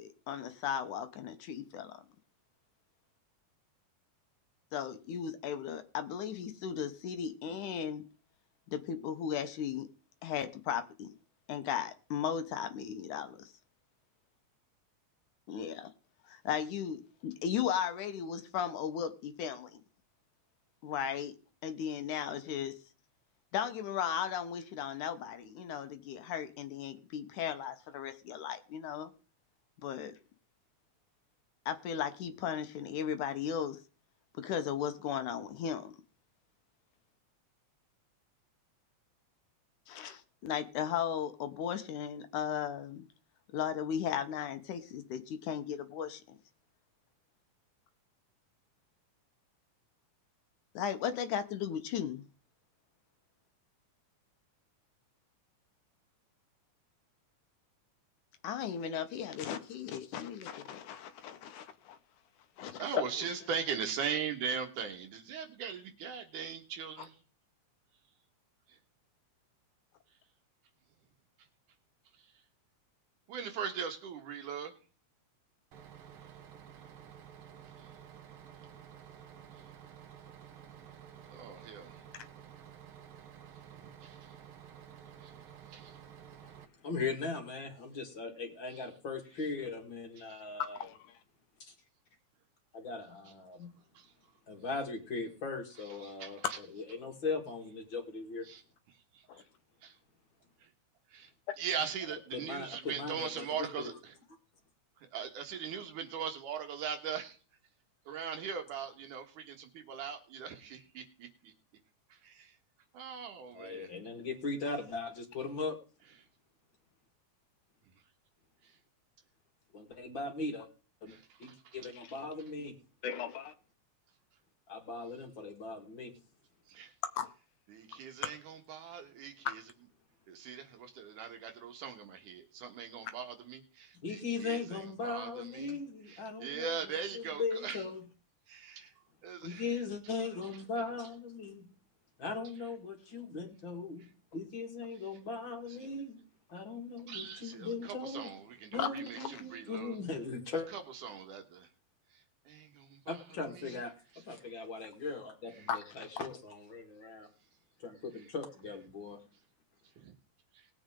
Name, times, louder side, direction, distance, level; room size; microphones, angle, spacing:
voice 1, 0.0-1.9 4.7-8.0 8.7-9.9 10.2-11.1 11.5-13.5 15.5-15.9 16.3-19.8 20.8-21.3 21.6-22.7 23.5-29.1 29.8-30.1 31.7-33.8 34.4-35.9 39.9-43.1 43.5-46.4 50.8-52.2 58.4-62.0 62.6-63.0 90.8-91.0 99.3-99.4 123.0-123.5 127.2-127.3 129.5-129.6 148.8-148.9 149.2-149.3 155.7-156.1, left 8 dB, 80° left, 2.5 m, -36 dB
voice 2, 62.8-67.2 68.7-68.8 72.1-72.3 73.3-74.8 77.8-77.9 81.2-81.9 83.6-84.3 85.2-85.3 85.7-86.0 88.7-88.8 90.2-90.4 93.9-94.1 96.0-96.6 98.4-98.6 98.9-99.5 99.8-100.0 100.6-100.7 101.1-101.3 101.6-104.1 105.0-107.4 108.1-111.5 112.1-112.6 112.9-114.0 118.6-118.8 121.1-122.0 126.7-126.9 127.7-129.6 130.3-137.9 138.5-139.8 144.9-145.0 145.7-145.9 147.1-150.0 150.5-151.7 152.1-153.2 153.5-153.8 155.5-155.7 160.0-160.2 160.5-160.7, right 7 dB, 90° right, 3.1 m, -41 dB
Bus, 75.7-86.6, right 9 dB, 65° right, 1.3 m, -52 dB
voice 3, 86.4-90.9 91.6-91.7 92.7-93.7 94.5-98.5 102.3-103.4 113.5-115.8 119.7-120.7 121.0-121.1 121.4-122.8 124.7-126.2 134.0-138.0 139.4-141.7 142.2-146.2 146.5-148.3 148.7-150.7 153.1-157.3 157.8-159.3, left 4 dB, 40° left, 2.4 m, -39 dB
19.5 x 7.9 x 3.7 m
omnidirectional pair, 3.5 m